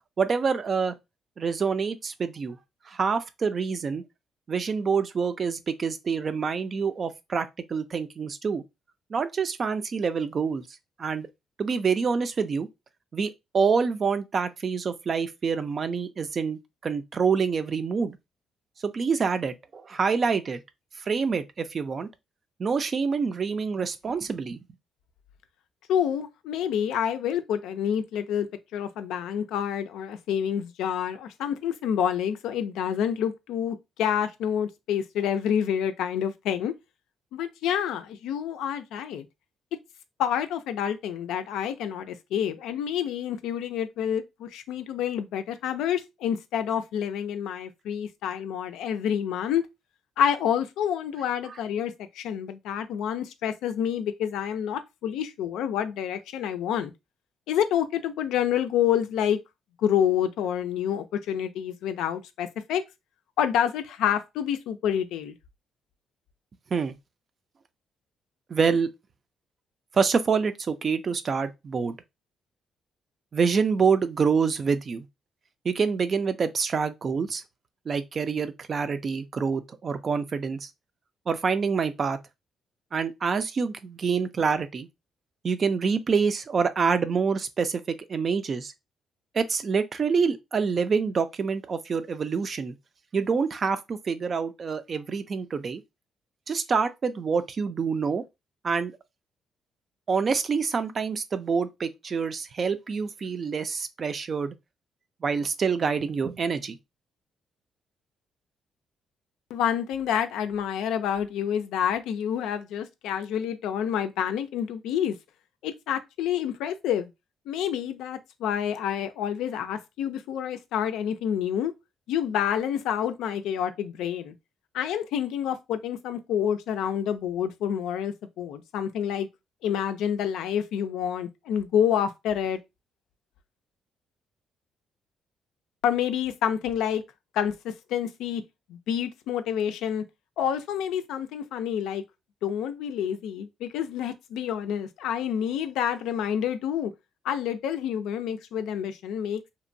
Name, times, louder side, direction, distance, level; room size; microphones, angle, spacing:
voice 1, 0.2-0.9 1.4-2.6 2.9-4.0 4.5-8.6 9.1-10.6 11.0-11.3 11.6-12.7 13.1-18.2 18.8-20.6 21.1-22.1 22.6-24.6 51.5-51.6 66.7-66.9 68.5-68.9 69.9-72.0 73.3-75.0 75.6-77.4 77.9-80.7 81.3-82.2 82.9-84.9 85.4-88.7 89.3-92.7 93.1-95.8 96.5-98.2 98.6-98.9 100.1-104.5 105.2-106.8, right 5 dB, 45° right, 0.4 m, -26 dB
voice 2, 25.9-28.5 28.7-36.7 37.3-39.3 40.2-49.7 50.2-56.9 57.5-59.4 59.8-62.8 63.4-65.3 109.5-115.2 115.6-117.1 117.5-121.7 122.1-124.3 124.7-129.3 129.6-132.6 135.8-137.0 137.3-138.4 138.7-140.0 140.4-142.0 142.4-146.9 147.2-149.4, left 9 dB, 90° left, 0.4 m, -28 dB
2.8 x 2.1 x 2.6 m
cardioid pair, 90°, 0 cm